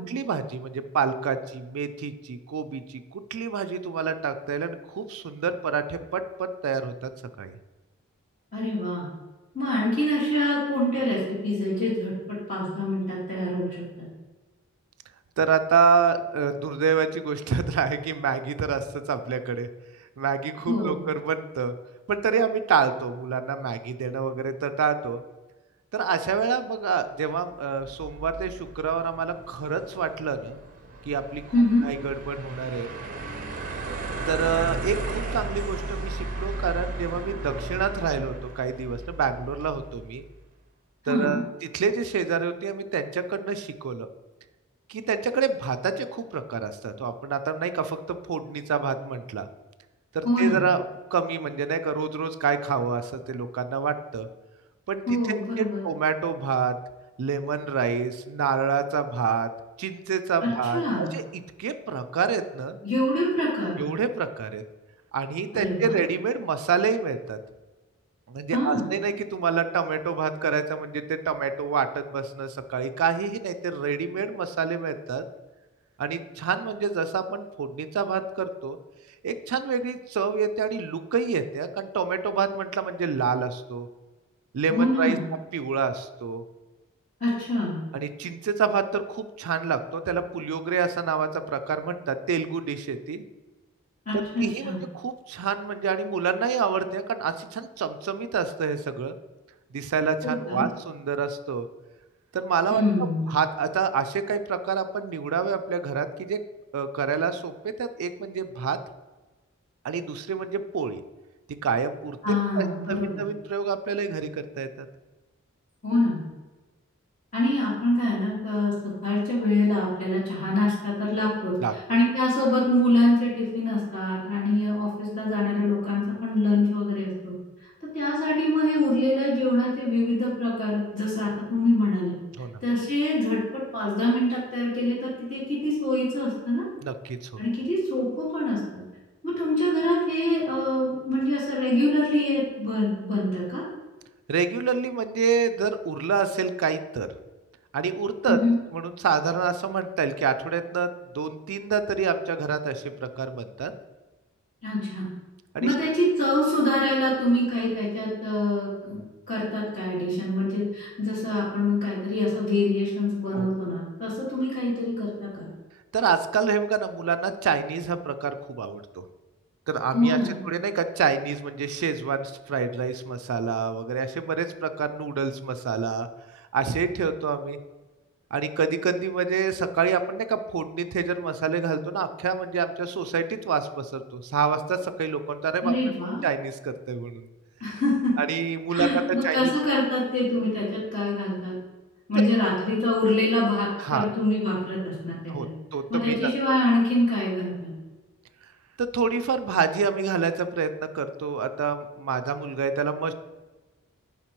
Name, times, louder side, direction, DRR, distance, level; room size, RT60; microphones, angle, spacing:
voice 1, 0.0-7.1 7.4-7.6 15.4-19.7 20.2-21.7 22.1-25.2 25.9-30.6 31.1-31.4 31.8-32.9 34.3-40.2 41.1-41.5 41.7-44.1 44.9-49.5 50.1-50.8 51.1-54.3 54.9-56.7 57.2-59.5 59.8-61.2 61.6-62.8 63.8-64.6 65.1-67.4 68.3-75.3 76.0-78.8 79.2-83.9 84.5-85.2 85.5-86.4 87.9-93.2 94.4-99.2 99.7-101.7 102.3-102.8 103.3-106.4 106.7-108.8 109.8-111.0 111.6-114.9 121.6-121.7 132.4-132.6 136.8-137.2 144.3-147.1 147.7-148.4 148.7-153.7 155.5-155.7 163.3-163.5 165.9-169.0 169.7-170.2 170.5-176.1 176.5-177.6 178.3-185.7 186.2-187.3 188.2-188.9 189.2-189.5 193.8-194.1 195.3-195.5 195.7-196.6 198.8-203.1, right 6 dB, 85° right, 11 dB, 0.4 m, -27 dB
voice 2, 8.5-9.1 9.5-13.7 14.0-14.1 20.7-21.0 31.5-31.9 41.0-41.4 50.2-50.7 55.1-55.9 60.4-61.1 62.8-63.8 65.5-66.0 68.5-68.9 84.7-85.3 87.2-87.8 94.1-94.8 100.2-100.7 102.7-103.2 112.2-113.2 115.8-116.2 117.3-121.5 121.9-127.3 127.9-132.1 132.6-136.6 137.4-138.8 139.2-143.6 148.3-148.6 154.6-155.1 155.6-159.0 159.3-165.5 169.9-170.4 185.6-186.2 187.6-188.1 188.7-191.5 192.1-195.5 195.9-197.7, left 1 dB, 35° left, -8 dB, 1.9 m, -25 dB
sound 1, 27.8-40.0, right 3 dB, 40° right, 0.6 m, -35 dB
10.0 x 3.5 x 3.0 m, 1.2 s
head